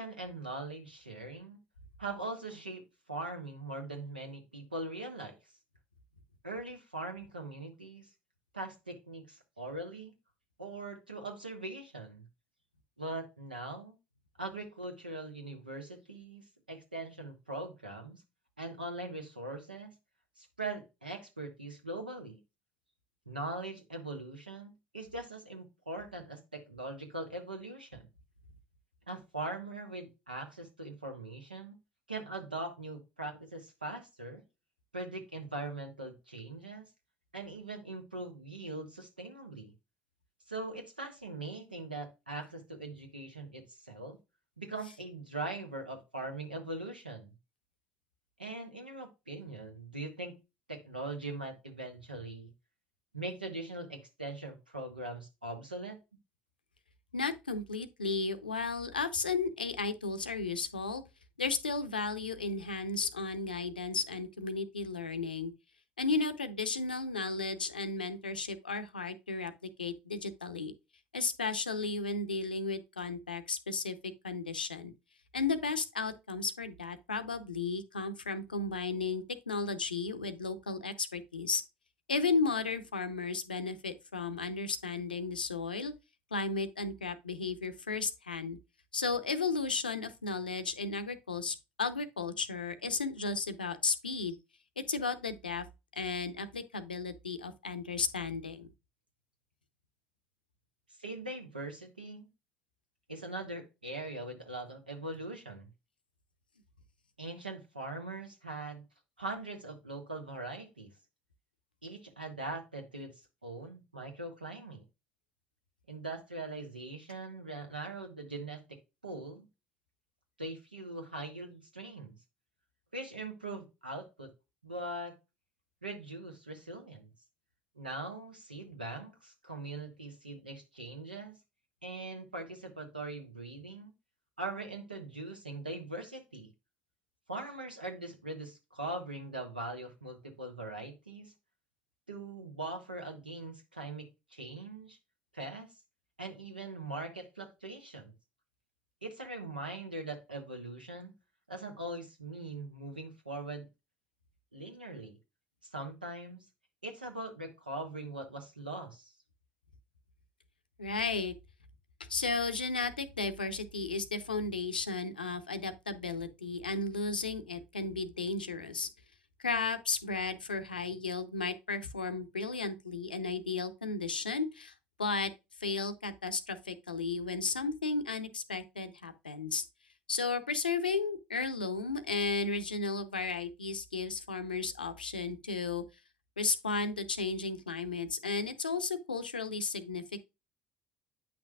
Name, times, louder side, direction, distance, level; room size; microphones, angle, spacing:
voice 1, 0.0-1.6 2.0-2.8 3.1-5.4 6.4-8.1 8.5-10.1 10.6-12.2 13.0-14.0 14.4-16.4 16.7-18.2 18.6-19.9 20.4-22.4 23.3-28.1 29.1-31.8 32.1-34.4 34.9-36.9 37.3-39.7 40.5-44.2 44.6-47.3 48.4-50.4 50.7-52.5 53.1-56.0 101.0-102.3 103.1-105.7 107.2-108.8 109.2-110.9 111.8-113.1 113.4-114.8 115.9-119.5 120.4-122.2 122.9-124.3 124.6-125.2 125.8-127.1 127.7-131.4 131.8-133.9 134.4-136.5 137.3-141.3 142.1-145.0 145.3-145.7 146.2-148.1 149.0-151.1 151.5-153.7 154.5-155.2 155.7-156.4 156.8-159.1, right 2 dB, 85° right, 1.3 m, -41 dB
voice 2, 57.1-61.0 61.4-65.5 66.0-69.5 69.8-70.7 71.1-74.9 75.3-81.6 82.1-85.9 86.3-88.6 88.9-94.4 94.8-95.7 96.0-98.7 160.8-161.3 162.1-168.9 169.4-174.7 175.0-175.3 175.6-179.6 180.1-185.8 186.4-190.2, left 4 dB, 80° left, 0.6 m, -34 dB
9.3 x 5.9 x 2.3 m
figure-of-eight pair, 55°, 5 cm